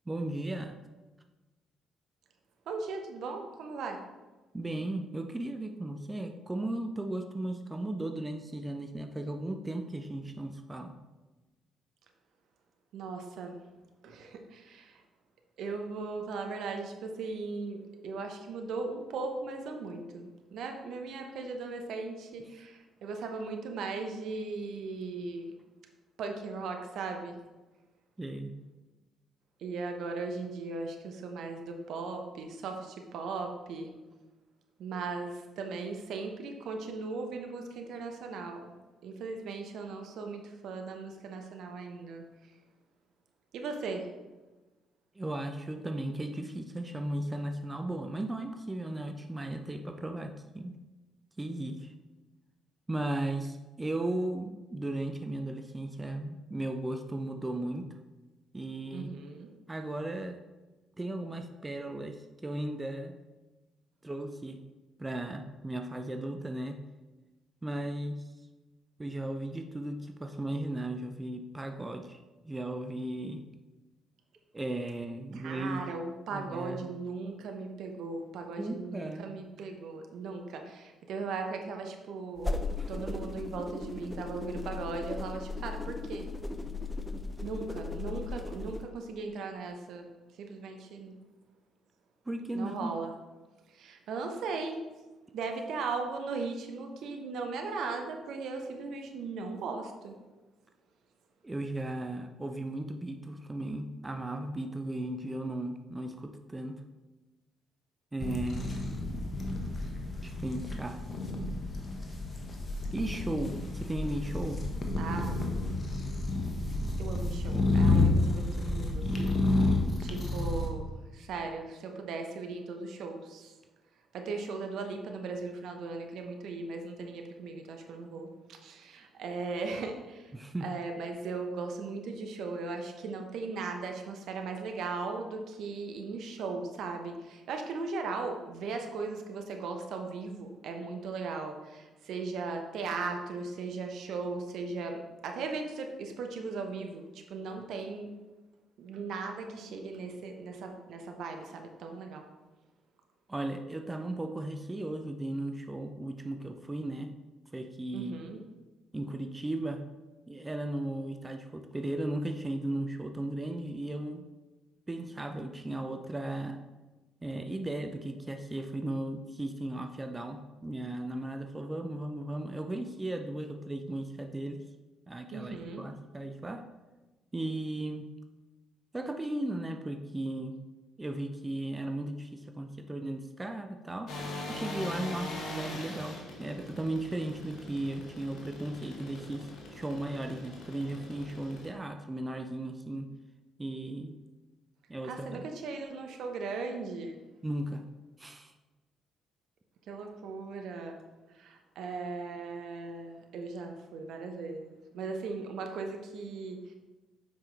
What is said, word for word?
Bom dia. Bom dia, tudo bom? Como vai? Bem, eu queria ver com você como o teu gosto musical mudou durante esses anos, né? Faz algum tempo que a gente não se fala. Nossa, eu vou falar a verdade, tipo assim, eu acho que mudou um pouco, mas não muito, né? Na minha época de adolescente, eu gostava muito mais de punk rock, sabe? E aí? E agora, hoje em dia, eu acho que eu sou mais do pop, soft pop, mas também sempre continuo ouvindo música internacional. Infelizmente, eu não sou muito fã da música nacional ainda. E você? Eu acho também que é difícil achar música nacional boa, mas não é impossível, né? O Tim Maia tá aí pra provar que, que existe. Mas eu, durante a minha adolescência, meu gosto mudou muito e Uhum. agora tem algumas pérolas que eu ainda trouxe pra minha fase adulta, né? Mas eu já ouvi de tudo que posso imaginar. Já ouvi pagode, já ouvi é, Cara, o pagode rap. nunca me pegou. O pagode nunca Nunca. me pegou. Nunca. E teve uma época que tava, tipo, todo mundo em volta de mim tava ouvindo pagode. Eu falava, tipo, cara, por quê? Nunca, nunca, nunca consegui entrar nessa. Simplesmente Por que não não? rola. Eu não sei. Deve ter algo no ritmo que não me agrada, porque eu simplesmente não gosto. Eu já ouvi muito Beatles também. Amava Beatles, hoje em dia eu não, não escuto tanto. É, deixa eu pensar. E show? Você tem ido em show? Ah, eu amo show. Ai, eu amo muito. Tipo, sério, se eu pudesse, eu iria em todos os shows. Vai ter show da Dua Lipa no Brasil no final do ano, eu queria muito ir, mas não tem ninguém pra ir comigo, então acho que eu não vou. É, é, mas eu gosto muito de show. Eu acho que não tem nada, atmosfera mais legal do que ir em show, sabe? Eu acho que no geral, ver as coisas que você gosta ao vivo é muito legal. Seja teatro, seja show, seja até eventos esportivos ao vivo. Tipo, não tem nada que chegue nesse, nessa, nessa vibe, sabe? Tão legal. Olha, eu tava um pouco receoso de ir num show, o último que eu fui, né? Foi aqui Uhum. em Curitiba, era no estádio Couto Pereira, eu nunca tinha ido num show tão grande e eu pensava, eu tinha outra é, ideia do que, que ia ser. Fui no System of a Down, minha namorada falou, vamos, vamos, vamos. Eu conhecia duas ou três músicas deles, aquelas Uhum. clássicas lá, e eu acabei indo, né, porque eu vi que era muito difícil acontecer torneio dos caras e tal. E cheguei lá e nossa, que vibe legal. Era totalmente diferente do que eu tinha o preconceito desses shows maiores, né? Também já fui em show em teatro, menorzinho assim. E é Ah, outra você nunca vibe. tinha ido num show grande? Nunca. Que loucura. É, Eu já fui várias vezes. Mas assim, uma coisa que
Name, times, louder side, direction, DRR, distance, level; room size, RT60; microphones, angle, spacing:
voice 1, 0.1-0.8 4.5-10.9 28.2-28.5 45.2-50.8 51.4-51.9 52.9-57.9 58.5-59.1 59.7-60.4 61.0-63.2 64.0-64.6 65.0-66.8 67.6-68.2 69.0-72.2 72.4-73.5 74.5-75.9 76.3-76.8 78.6-79.4 82.8-82.9 92.3-92.9 101.4-106.8 108.1-108.8 110.2-111.0 112.9-114.6 130.3-130.7 153.3-157.2 157.5-158.1 158.9-159.8 160.3-164.2 164.9-166.6 167.2-174.6 175.1-176.7 177.3-178.1 178.9-180.6 181.0-184.1 184.5-193.1 193.6-194.2 194.9-195.4 197.4-197.8 198.2-198.5, right 1 dB, 20° right, 6 dB, 0.6 m, -36 dB
voice 2, 2.7-4.0 12.9-13.6 14.0-15.0 15.6-25.5 26.2-27.4 29.6-33.9 34.8-38.7 39.0-42.2 43.5-44.1 58.9-59.5 75.3-82.6 82.9-86.3 87.1-90.1 90.4-91.2 92.5-93.1 93.7-94.8 95.3-100.1 115.0-115.4 117.0-119.6 120.0-120.9 121.1-123.5 124.1-130.3 130.6-148.1 148.8-152.2 157.9-158.4 175.3-175.9 195.0-197.2 199.9-201.0 201.3-206.6, right 4 dB, 60° right, 4 dB, 0.9 m, -38 dB
Flying Blade, 82.4-88.9, left 3 dB, 15° left, 0.7 m, -37 dB
sound 1, 108.2-120.7, left 2 dB, 35° left, 1.3 m, -30 dB
sound 2, 184.1-191.7, left 2 dB, 60° left, 1.5 m, -42 dB
7.4 x 5.5 x 3.3 m, 1.1 s
figure-of-eight pair, 45°, 0 cm